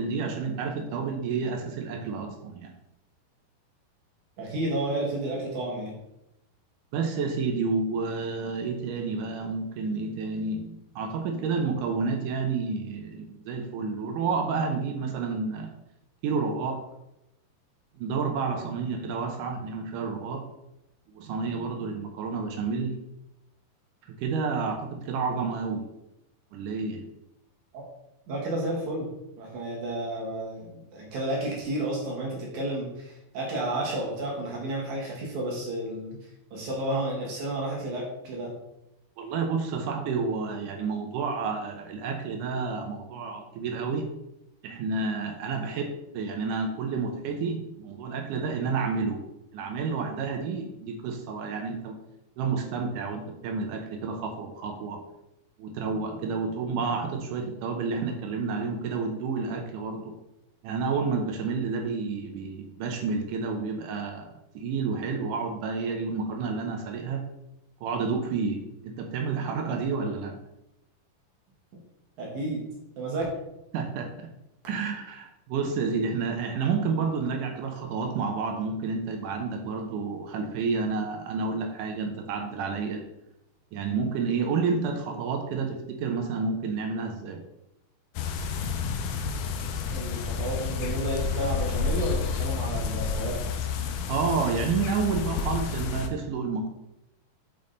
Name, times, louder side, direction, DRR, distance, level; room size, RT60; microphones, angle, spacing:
voice 1, 0.0-2.7 6.9-15.7 16.2-16.8 18.0-20.4 21.1-23.0 24.2-25.9 26.5-27.0 39.2-44.1 44.6-49.2 49.5-52.0 52.4-55.0 55.6-60.1 60.6-64.3 64.5-67.2 67.8-70.4 73.7-74.3 74.7-83.0 83.7-87.4 94.1-96.7, right 4 dB, 80° right, 3 dB, 1.9 m, -30 dB
voice 2, 4.4-6.0 27.7-27.8 28.3-38.6 72.2-72.7 73.0-73.2 89.9-93.4, right 1 dB, 60° right, -2 dB, 2.4 m, -31 dB
sound 1, 88.1-96.1, left 6 dB, 85° left, 1.8 m, -30 dB
7.1 x 5.3 x 3.9 m, 0.86 s
omnidirectional pair, 4.5 m